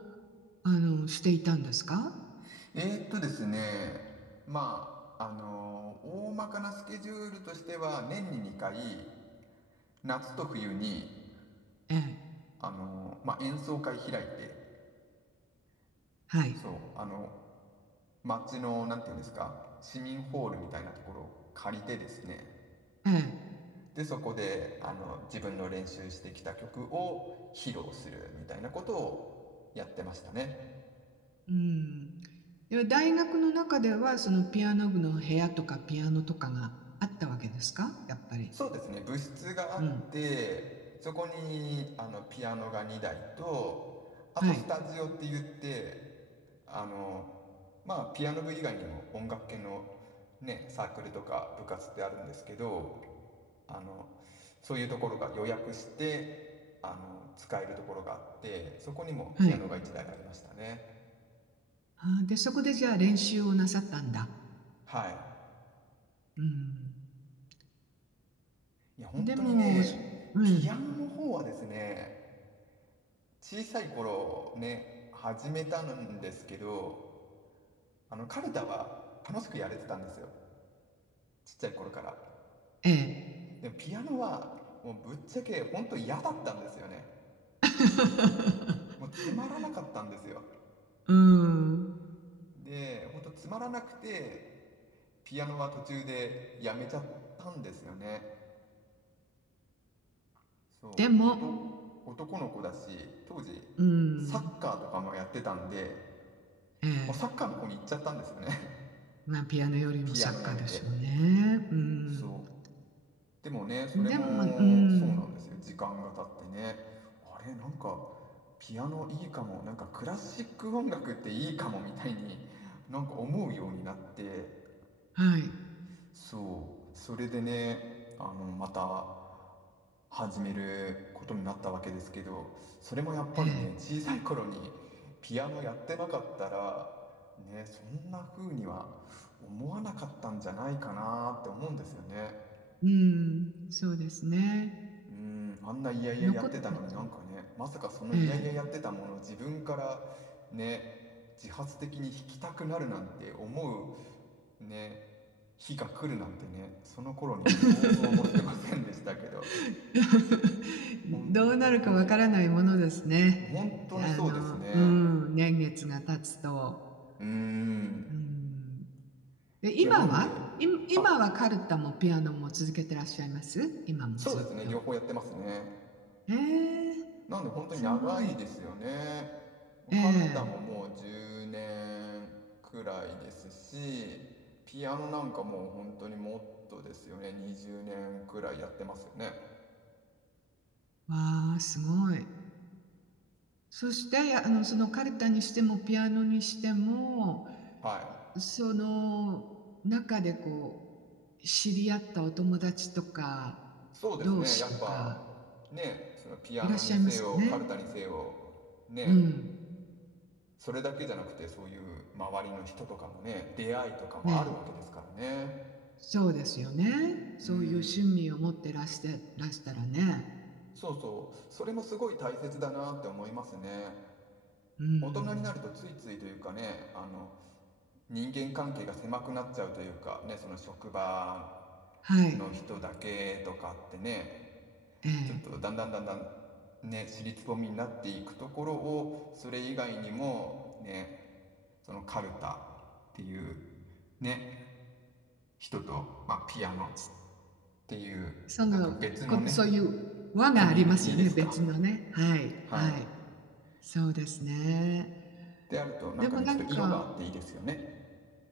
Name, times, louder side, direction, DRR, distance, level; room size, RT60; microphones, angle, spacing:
voice 1, 0.6-2.1 11.9-12.2 16.3-16.6 23.0-23.4 31.5-32.1 32.7-36.7 37.0-38.5 39.8-40.0 44.4-44.6 59.4-59.6 62.0-64.3 66.4-67.0 69.2-69.9 70.3-70.7 82.8-83.1 87.6-88.8 89.1-89.7 91.1-91.9 101.0-101.4 103.8-104.5 106.8-107.2 109.3-112.4 113.9-115.2 125.2-125.5 133.4-133.7 142.8-144.7 146.2-146.3 148.1-148.5 157.5-158.5 159.4-163.4 163.9-166.8 168.1-168.9 169.6-170.3 170.6-174.4 176.3-177.0 177.8-178.3 179.9-180.4 191.1-192.3 193.7-197.4 198.4-199.4 199.8-200.7 201.4-203.6 204.2-204.6 204.9-205.1 206.6-207.6 209.0-209.4 214.2-214.5 216.0-220.3 224.8-225.5 232.0-232.4 235.0-235.4 248.5-249.0 249.3-249.9 250.3-253.0 253.9-255.1 256.2-257.0, right 3 dB, 65° right, 9 dB, 0.7 m, -28 dB
voice 2, 2.4-4.0 4.5-4.9 5.2-9.1 10.0-11.1 12.6-14.5 16.6-17.3 18.2-19.5 19.8-22.5 23.9-29.2 29.7-30.5 38.5-39.8 40.1-40.6 41.0-43.8 44.1-46.0 46.7-47.2 47.8-49.8 50.4-52.9 53.7-56.2 56.8-60.8 64.9-65.2 69.0-70.0 70.4-72.1 73.4-74.8 75.1-77.0 78.1-78.9 79.2-80.3 81.6-82.1 83.6-84.5 84.8-87.0 89.0-90.4 92.5-94.4 95.3-97.0 97.4-98.2 100.8-101.0 101.4-101.5 102.1-103.6 104.3-106.0 107.1-108.7 110.1-110.8 112.1-112.4 113.4-118.0 118.6-124.5 126.1-126.7 126.9-127.8 128.2-129.5 130.1-136.9 137.4-142.3 145.1-150.8 151.4-154.1 154.6-155.0 155.6-159.5 161.1-161.5 161.8-162.1 163.4-164.9 167.2-168.0 169.8-170.4 171.0-171.1 174.2-175.7 177.3-179.3 179.9-182.4 182.7-184.2 184.7-186.4 186.7-189.4 197.8-198.1 203.9-205.1 205.7-206.0 206.2-208.3 208.9-209.1 210.6-214.6 214.9-215.6 217.4-218.0 220.8-223.9 225.0-227.3 228.1-231.5 232.3-234.3 235.3-236.3 236.8-240.5 240.8-241.1 241.9-242.6 243.1-243.6 244.2-244.4 245.6-246.9 247.9-248.3 248.7-249.6 250.5-251.5 252.7-253.0 255.7-257.8, right 1 dB, 15° right, 2 dB, 1.3 m, -39 dB
28.0 x 17.5 x 6.3 m, 2.1 s
head